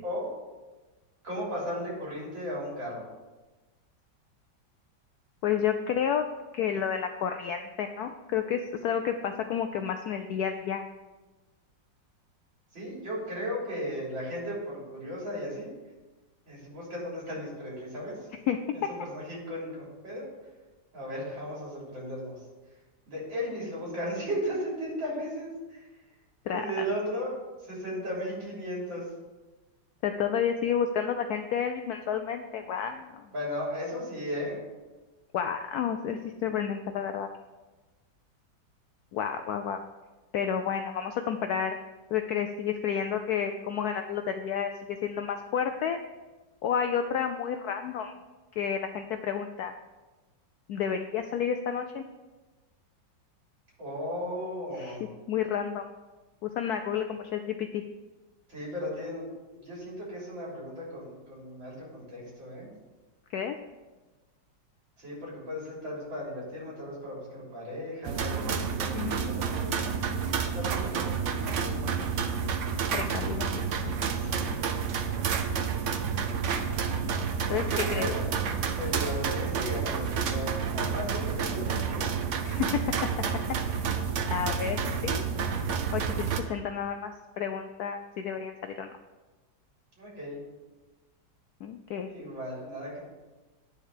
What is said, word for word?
o cómo pasar de corriente a un carro. Pues yo creo que lo de la corriente, ¿no? Creo que es, es algo que pasa como que más en el día a día. Sí, yo creo que la gente por curiosa y así, es, busca dónde está Elvis Presley, ¿sabes? Es un personaje icónico, pero a ver, vamos a sorprendernos. De Elvis lo buscan ciento setenta veces y del Tras. otro sesenta mil quinientos. O sea, todavía sigue buscando a la gente él mensualmente. Wow. Bueno, eso sí, ¿eh? Wow. Es sí sorprendente, la verdad. Wow, wow, wow. Pero bueno, vamos a comparar. ¿Tú qué crees? ¿Sigues creyendo que cómo ganar la lotería sigue siendo más fuerte? ¿O hay otra muy random que la gente pregunta, ¿debería salir esta noche? Sí, Oh, muy random. Usan a Google como ChatGPT. sí, pero tiene- yo siento que es una pregunta con, con alto contexto, ¿eh? ¿Crees? Sí, porque puede ser tal vez para divertirme, tal vez para buscar pareja, tal vez para salir con mis Ujú. amigos, tal vez para salir con mi novia. Precavido. ¿Crees? ¿Qué crees? Pero sí, sí, dígame lo que yo, ajá, sí, lo que yo digo. A ver, sí. ochocientos sesenta nada más pregunta si deberían salir o no. Ok, ¿Mm? ¿Qué? igual, nada que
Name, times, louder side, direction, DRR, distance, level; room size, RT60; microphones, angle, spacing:
voice 1, 1.2-3.0 12.7-15.7 16.5-18.2 18.7-20.3 20.9-22.3 23.1-25.9 26.5-27.3 27.6-29.0 33.3-34.6 53.8-55.0 58.5-62.7 65.0-69.8 70.5-71.9 74.2-75.2 77.7-78.3 78.7-82.6 90.0-90.4 92.1-93.0, equal, 85° right, -5 dB, 4.3 m, -36 dB
voice 2, 5.4-6.2 6.5-10.8 18.5-18.6 26.5-26.7 30.0-33.2 35.3-37.3 39.1-39.8 40.3-41.8 42.1-46.0 46.6-48.1 48.6-49.7 50.7-52.0 54.7-55.0 55.3-55.9 56.4-57.8 63.3-63.6 68.9-69.2 72.9-73.5 77.5-78.1 82.4-82.8 83.7-84.0 84.3-85.2 85.9-87.1 87.4-88.9 91.6-92.1, left 8 dB, 75° left, 6 dB, 0.9 m, -30 dB
sound 1, 68.0-86.4, right 6 dB, 60° right, 0.8 m, -30 dB
10.0 x 4.3 x 6.6 m, 1.2 s
omnidirectional pair, 2.0 m